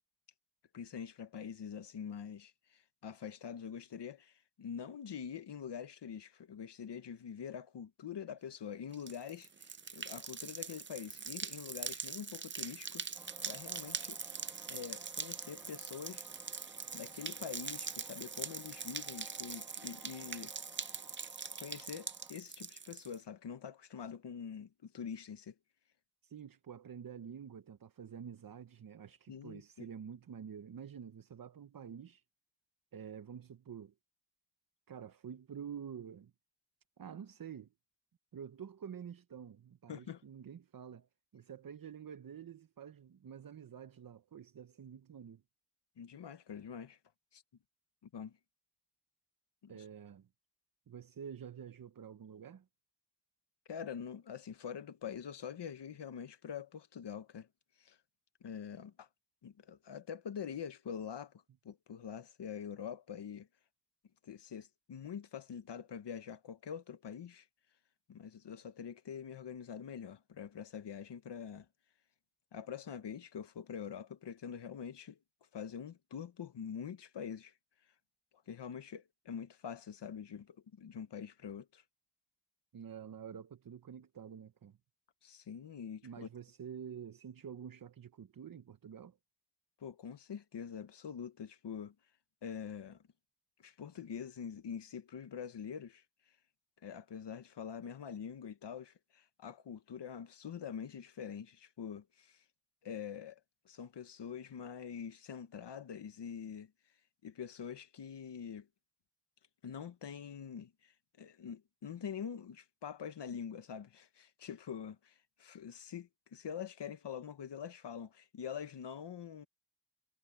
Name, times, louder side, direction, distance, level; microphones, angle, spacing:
voice 1, 0.7-13.0 13.4-14.2 14.6-16.2 16.9-20.5 21.6-25.5 29.3-29.9 39.9-40.2 46.0-47.0 47.3-47.4 48.0-48.3 49.6-49.8 53.7-57.5 57.8-58.0 58.4-59.1 59.4-61.3 61.6-63.5 64.2-67.4 68.1-71.7 72.5-75.2 75.5-77.5 78.5-81.8 85.2-86.3 89.8-91.9 92.4-93.0 93.6-96.0 96.8-102.4 102.8-103.4 103.6-106.7 107.2-108.7 109.6-110.9 111.2-119.5, left 7 dB, 80° left, 1.3 m, -45 dB
sound 1, 8.9-23.2, right 5 dB, 30° right, 0.5 m, -43 dB
sound 2, 13.1-22.3, right 1 dB, 10° right, 1.7 m, -59 dB
voice 2, 26.2-32.2 32.9-33.9 34.9-36.3 37.0-37.7 38.3-45.4 49.7-50.3 50.9-52.7 82.7-84.8 86.0-89.2, right 8 dB, 55° right, 0.9 m, -48 dB
wide cardioid pair, 115°, 41 cm